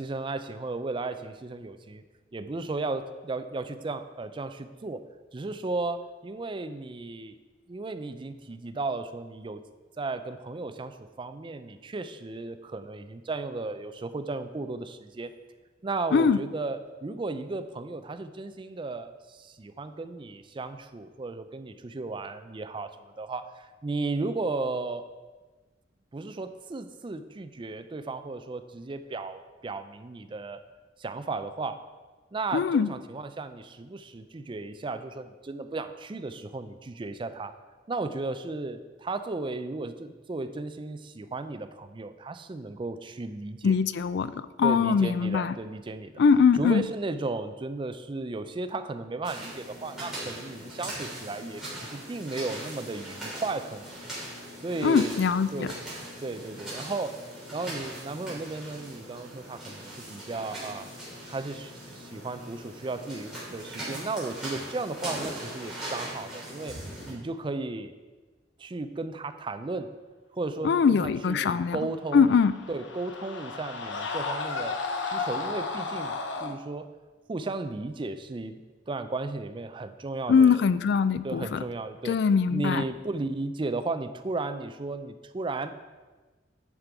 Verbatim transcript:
牺牲爱情或者为了爱情牺牲友情，也不是说要要要去这样呃这样去做，只是说因为你因为你已经提及到了说你有在跟朋友相处方面，你确实可能已经占用了，有时候会占用过多的时间。那我觉得如果一个朋友他是真心的喜欢跟你相处，或者说跟你出去玩也好什么的话，你如果不是说次次拒绝对方，或者说直接表表明你的想法的话，那正常情况下你时不时拒绝一下，就是说你真的不想去的时候你拒绝一下他，那我觉得是他作为如果是作为真心喜欢你的朋友，他是能够去理解理解我的，对、哦、理解你的，对理解你的，嗯嗯嗯，除非是那种真的是有些他可能没办法理解的话，那可能你们相处起来也其实并没有那么的愉快，可能，所以、嗯、了解，对对对，然后然后你男朋友那边呢，你刚刚说他可能是比较啊、呃，他是喜欢独处，需要自己的时间，那我觉得这样的话，那其实也是刚好的，因为你就可以去跟他谈论，或者说嗯有一个商量沟通，嗯嗯对，沟通一下你们各方面的需求，因为毕竟就是说互相理解是一段关系里面很重要的，嗯，很重要的一部分，对，很重要的，对，对，明白。你不理解的话，你突然你说你突然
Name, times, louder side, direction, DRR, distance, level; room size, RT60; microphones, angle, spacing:
voice 1, 0.0-2.0 2.3-5.0 5.3-7.4 7.7-9.6 10.0-15.3 15.8-25.1 26.1-30.6 31.0-31.8 32.3-37.5 37.9-43.7 44.6-46.1 46.5-53.9 54.6-55.2 55.5-55.8 56.2-57.2 57.5-60.9 61.3-66.8 67.1-67.9 68.6-69.9 70.3-72.3 72.7-74.8 75.0-76.9 77.3-80.7 81.2-82.2 82.5-85.7, right 3 dB, 25° right, 10 dB, 0.4 m, -35 dB
voice 2, 32.5-32.9 43.6-45.5 46.2-46.9 54.8-55.7 70.6-71.8 72.1-72.5 80.3-81.6 82.0-82.8, left 6 dB, 65° left, 14 dB, 0.3 m, -22 dB
sound 1, 49.2-67.1, right 1 dB, 5° right, 3.1 m, -40 dB
sound 2, 72.1-76.6, left 4 dB, 85° left, 0.8 m, -33 dB
9.7 x 5.2 x 4.7 m, 1.3 s
head